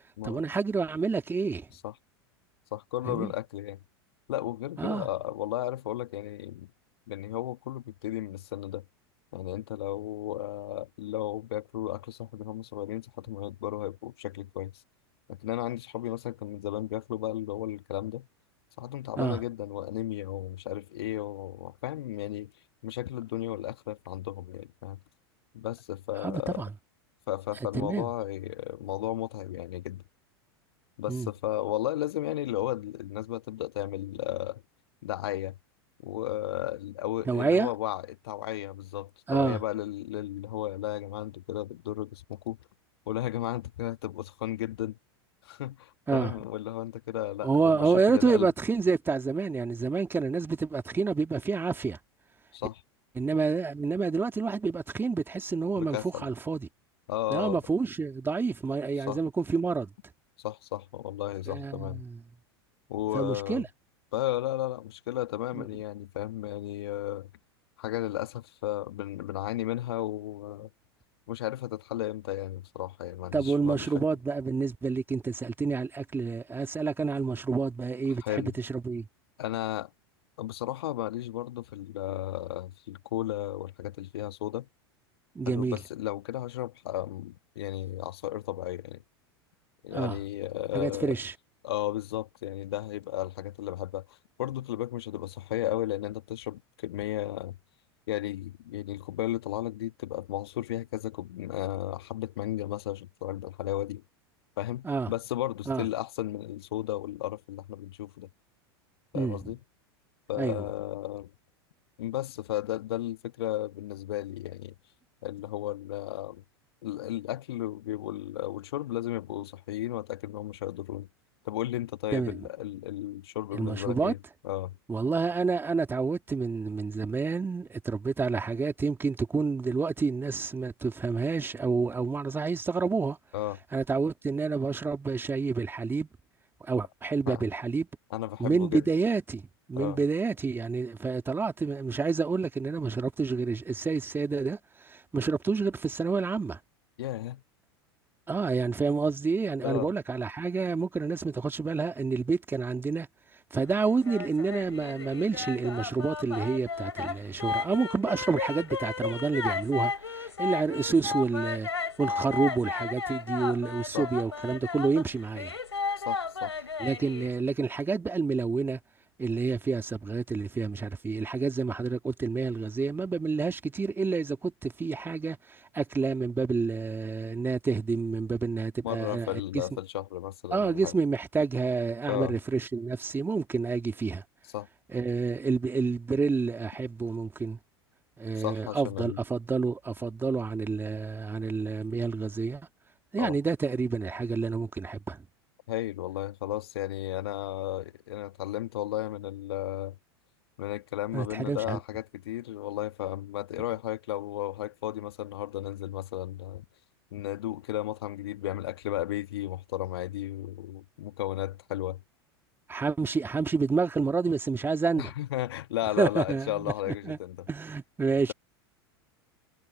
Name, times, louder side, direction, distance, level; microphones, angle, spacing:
voice 1, 0.2-1.7 3.1-3.3 4.8-5.1 19.2-19.4 26.2-26.7 27.7-28.0 31.1-31.3 37.3-37.7 39.3-39.6 46.1-46.3 47.4-52.0 53.2-56.7 57.3-59.9 61.5-62.2 63.1-63.7 65.6-65.7 73.3-79.1 85.3-85.8 89.9-90.2 90.7-91.3 104.8-105.1 105.7-105.8 109.1-109.4 110.4-110.5 122.1-122.4 123.6-124.1 124.9-133.2 133.7-136.1 136.6-137.9 138.4-139.4 139.7-146.6 148.3-153.1 153.5-161.7 162.0-165.5 166.8-168.8 169.2-179.6 180.5-184.2 184.9-187.6 188.2-192.7 193.1-195.2 201.1-201.8 212.7-215.1 216.0-217.2 217.5-218.3, right 4 dB, 15° right, 2.6 m, -29 dB
voice 2, 2.7-3.8 4.3-6.7 7.1-8.8 9.3-14.8 15.3-18.3 18.8-22.5 22.8-25.0 25.5-26.6 27.3-30.0 31.0-34.6 35.0-35.6 36.0-42.6 43.1-45.0 45.4-48.5 52.5-52.8 55.8-56.3 57.1-57.6 59.0-59.2 60.4-62.0 62.9-63.6 64.1-67.3 67.8-70.7 71.3-74.0 78.2-78.5 79.4-79.9 80.4-84.7 85.5-89.0 89.8-91.2 91.6-97.6 98.1-104.0 104.6-108.3 109.1-109.6 110.3-111.3 112.0-114.7 115.2-116.4 116.8-121.1 121.5-124.2 124.4-124.7 133.3-133.6 137.3-137.4 138.1-138.9 139.8-140.0 147.0-147.4 149.6-149.9 163.9-164.1 166.0-166.5 178.8-180.9 182.1-182.4 184.5-184.7 188.4-189.2 193.2-193.4 195.7-200.0 200.6-206.6 207.1-212.0 215.0-217.5, left 14 dB, 65° left, 1.7 m, -34 dB
sound 1, 153.9-167.4, left 5 dB, 85° left, 4.9 m, -34 dB
figure-of-eight pair, 90°, 14 cm